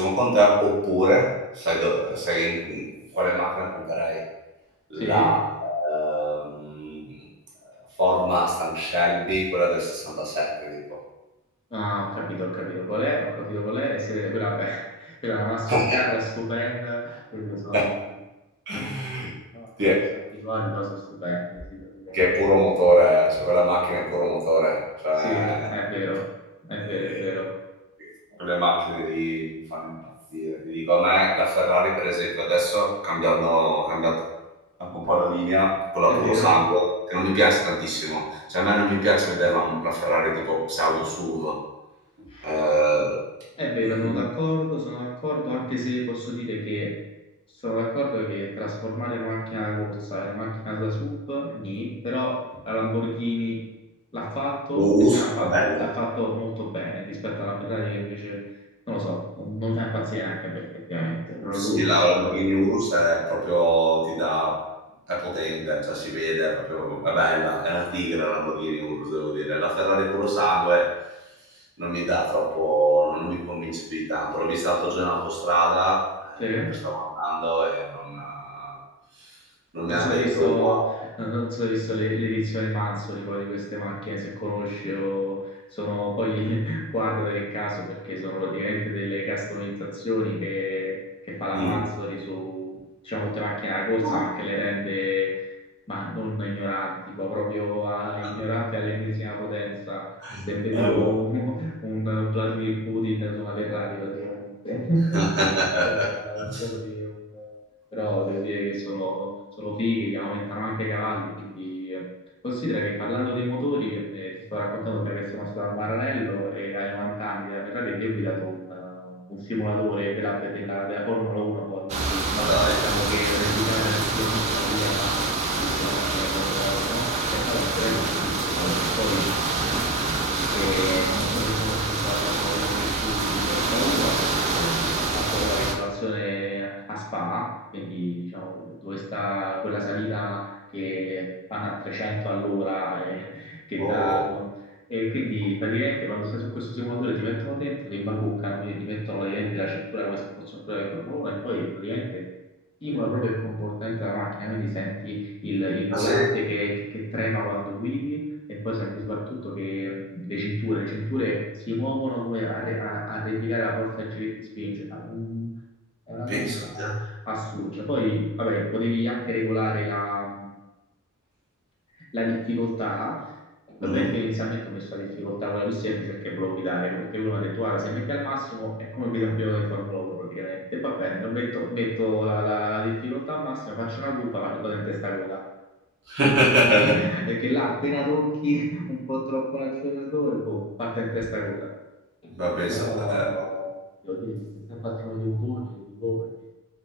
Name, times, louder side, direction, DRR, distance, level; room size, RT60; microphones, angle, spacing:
voice 1, 0.0-2.8 3.1-4.2 4.9-7.1 8.0-11.0 15.6-16.0 17.7-17.9 18.7-19.3 19.8-20.1 22.1-25.7 26.8-27.2 28.0-28.1 28.4-29.9 30.3-34.2 34.8-41.6 42.4-43.2 44.0-44.2 54.7-55.9 61.5-64.6 65.1-70.9 71.8-76.5 76.8-78.8 79.2-79.3 79.7-80.9 91.5-91.8 94.0-94.2 98.2-98.3 100.2-101.2 105.1-106.1 106.4-106.7 122.3-122.8 127.9-128.1 135.6-135.7 143.8-144.2 155.9-156.3 166.3-167.0 173.8-174.1 186.1-187.0 192.3-193.3, right 1 dB, 55° right, -5 dB, 1.2 m, -23 dB
voice 2, 5.0-5.4 11.7-18.1 18.7-19.3 19.5-20.0 20.3-22.2 25.2-26.2 26.6-27.5 36.1-36.5 42.3-42.5 43.6-47.0 47.6-53.7 54.1-58.4 58.9-62.4 76.4-76.8 79.9-91.0 91.3-95.5 95.9-100.1 100.5-105.5 105.8-107.6 107.9-109.3 109.6-112.1 112.4-122.4 122.8-129.3 130.4-144.5 144.9-152.3 152.8-165.5 166.1-170.5 172.1-173.2 173.7-185.4 186.8-191.7 192.7-193.8 194.0-196.3, left 1 dB, 25° left, -3 dB, 0.8 m, -29 dB
sound 1, 121.9-135.7, right 3 dB, 30° right, 0.4 m, -26 dB
5.3 x 2.8 x 2.7 m, 0.99 s
head